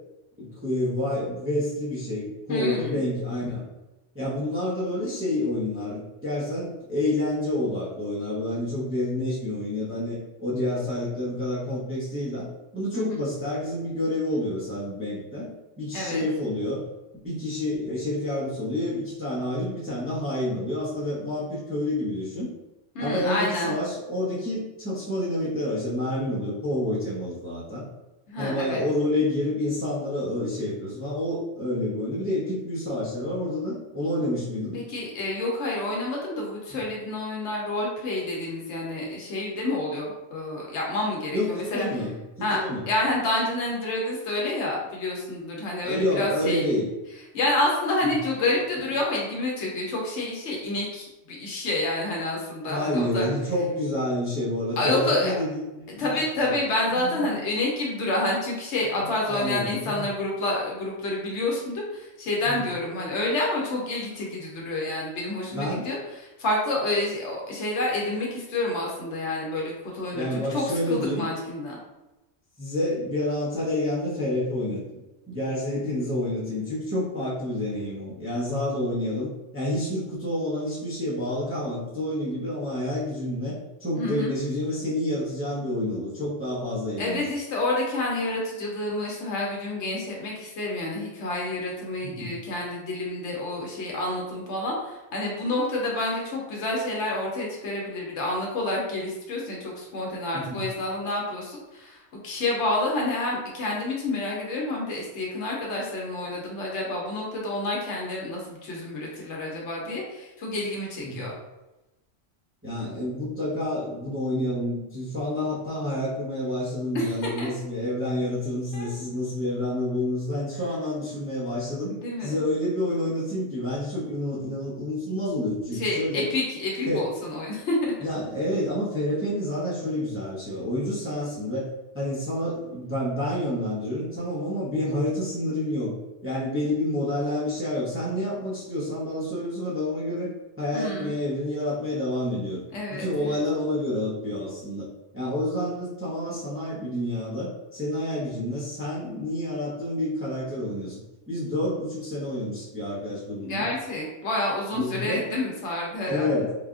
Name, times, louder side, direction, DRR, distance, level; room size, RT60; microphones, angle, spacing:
voice 1, 0.4-3.6 4.1-12.5 12.7-15.5 15.8-16.8 17.2-22.5 23.0-27.9 28.4-34.8 41.3-42.9 45.8-46.9 48.0-48.1 52.7-56.1 58.9-60.1 62.4-62.7 65.5-65.9 70.1-71.3 72.6-75.0 75.3-87.2 92.0-92.3 100.3-100.7 111.0-111.3 112.6-121.9 122.2-126.2 126.9-127.1 128.0-131.7 131.9-135.9 136.2-140.3 140.6-142.6 142.9-151.0 151.3-153.7 154.7-155.3 156.1-156.5, left 1 dB, 15° right, -9 dB, 0.6 m, -29 dB
voice 2, 2.5-3.0 12.9-13.2 15.9-16.3 22.9-23.8 28.3-28.8 34.7-41.9 42.4-46.6 47.3-53.3 54.8-55.3 56.0-66.0 66.4-70.6 70.9-71.8 84.0-84.3 87.0-111.3 116.9-117.5 118.7-119.0 121.9-122.4 125.7-127.9 140.7-141.1 142.7-143.4 153.4-156.4, left 2 dB, 75° left, -2 dB, 1.0 m, -28 dB
3.4 x 2.4 x 2.4 m, 1.0 s
omnidirectional pair, 1.2 m